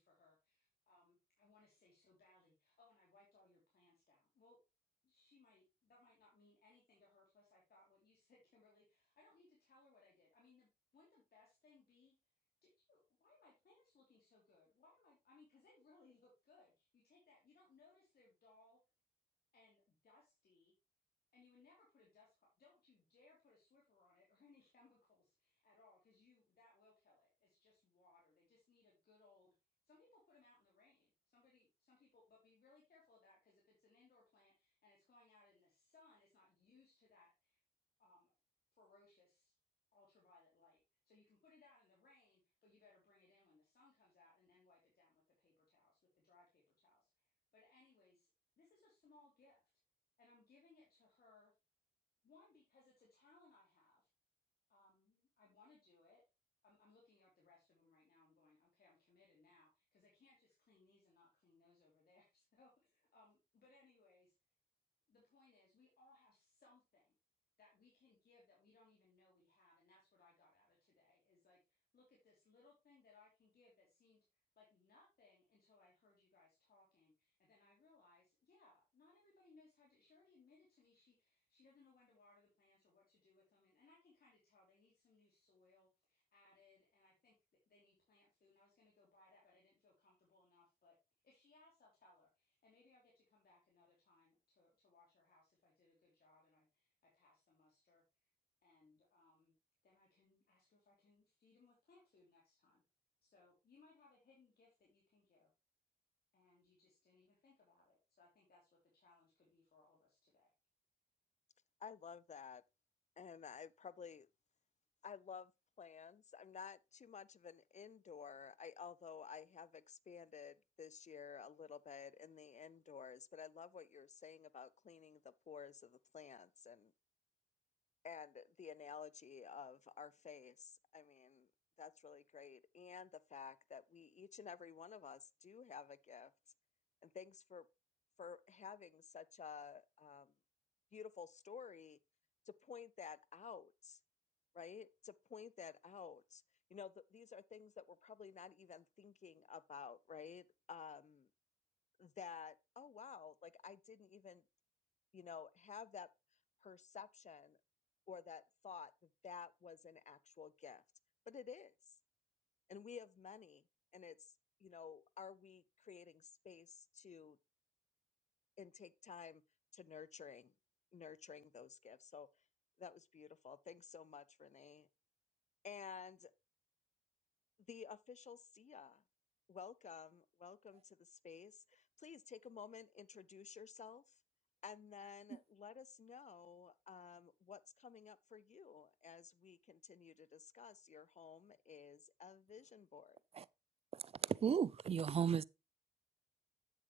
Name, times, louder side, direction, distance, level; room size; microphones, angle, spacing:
voice 1, 0.0-4.6 5.0-12.1 12.6-18.8 19.5-20.7 21.3-29.5 29.8-37.6 38.0-38.3 38.7-39.6 39.9-48.3 48.6-49.6 50.2-51.5 52.2-54.1 54.7-56.2 56.6-64.3 65.1-67.1 67.6-74.2 74.6-87.4 87.7-91.0 91.2-98.3 98.6-99.6 99.8-102.8 103.2-105.5 106.3-110.5, left 3 dB, 55° left, 3.0 m, -70 dB
voice 2, 111.8-112.6 113.2-114.3 115.0-115.5 115.8-126.9 128.0-131.5 131.8-136.3 137.0-137.6 138.2-140.3 140.9-142.0 142.5-144.0 144.5-146.4 146.7-151.3 152.0-154.4 155.1-156.1 156.6-157.6 158.1-160.8 161.3-161.7 162.7-163.6 163.9-164.3 164.6-167.4 168.6-169.4 169.7-170.5 170.9-172.3 172.8-174.9 175.6-176.3 177.7-179.0 179.5-184.1 184.6-193.2, left 7 dB, 40° left, 0.5 m, -53 dB
voice 3, 193.9-195.4, right 7 dB, 35° right, 0.3 m, -35 dB
7.7 x 7.5 x 3.1 m
supercardioid pair, 45°, 19 cm